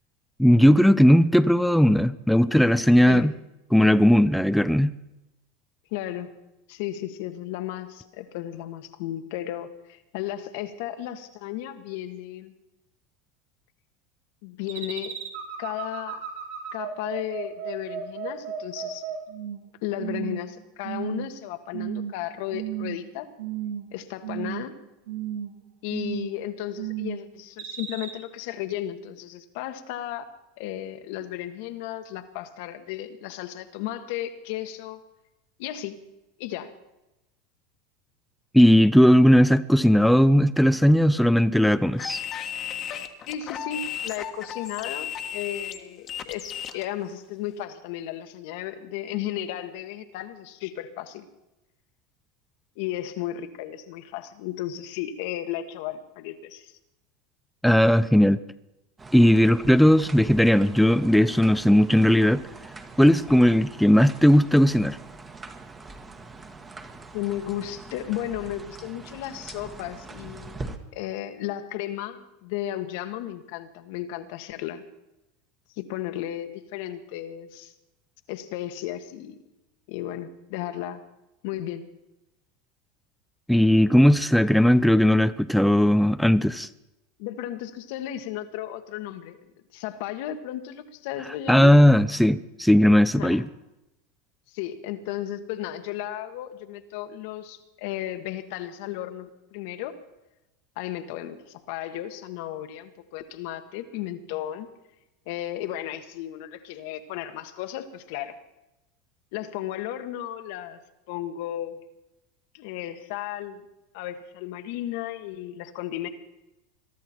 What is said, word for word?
Yo creo que nunca he probado una. Me gusta la lasaña como la común, la de carne. Claro, sí, sí, sí, esa es la más, eh, pues es la más común, pero la las- esta lasaña viene, viene cada capa de, de berenjenas, entonces las berenjenas, cada una se va panando, cada rue- ruedita está panada y entonces, y es simplemente lo que se rellena, entonces es pasta, eh, las berenjenas, la pasta de la salsa de tomate, queso y así, y ya. ¿Y tú alguna vez has cocinado esta lasaña o solamente la comes? Sí, sí, sí, la he cocinado. Eh, es, y además es que es muy fácil también la lasaña de, de- en general de vegetales es súper fácil y es muy rica y es muy fácil. Entonces sí, eh, la he hecho var- varias veces. Ah, genial. Y de los platos vegetarianos, yo de eso no sé mucho en realidad. ¿Cuál es como el que más te gusta cocinar? Que me guste, bueno, me gustan mucho las sopas y eh, la crema de auyama me encanta, me encanta hacerla y ponerle diferentes especias y, y bueno, dejarla muy bien. ¿Y cómo es esa crema? Creo que no la he escuchado antes. De pronto es que ustedes le dicen otro, otro nombre. Zapallo de pronto es lo que ustedes lo llaman. Ah, sí, sí, crema de zapallo. Ajá. Sí, entonces pues nada, yo la hago, yo meto los eh, vegetales al horno primero. Ahí meto obviamente zapallo, zanahoria, un poco de tomate, pimentón. Eh, y bueno, ahí si uno le quiere poner más cosas, pues claro. Las pongo al horno, las pongo eh, sal, a veces sal marina y las condimento.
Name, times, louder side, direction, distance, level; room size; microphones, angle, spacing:
voice 1, 0.4-3.3 3.7-4.9 38.5-42.2 57.6-58.4 59.1-62.4 63.0-65.0 83.5-86.7 91.5-93.5, equal, ahead, 0.5 m, -18 dB
voice 2, 5.9-6.3 6.7-12.5 14.4-15.2 15.6-16.2 16.7-19.0 19.8-23.3 23.9-24.7 25.8-30.3 30.6-35.0 35.6-36.0 36.4-36.7 43.3-51.3 52.8-56.7 67.1-74.8 75.8-77.7 78.3-79.4 79.9-81.0 81.4-81.9 87.2-91.7 93.2-93.4 94.5-100.0 100.8-104.7 105.3-108.4 109.3-110.8 111.1-111.8 112.5-113.6 113.9-116.1, left 12 dB, 65° left, 1.5 m, -34 dB
sound 1, 14.7-19.7 20.0-20.5 20.8-21.4 21.7-22.1 22.5-23.1 23.4-23.9 24.2-24.7 25.1-25.5 25.9-26.4 26.8-27.2 27.6-28.1, right 9 dB, 80° right, 3.4 m, -33 dB
sound 2, 42.0-46.8, left 9 dB, 40° left, 1.5 m, -35 dB
sound 3, 59.0-70.8, right 3 dB, 20° right, 1.7 m, -43 dB
22.5 x 12.5 x 4.5 m
hypercardioid pair, 100°, 0 cm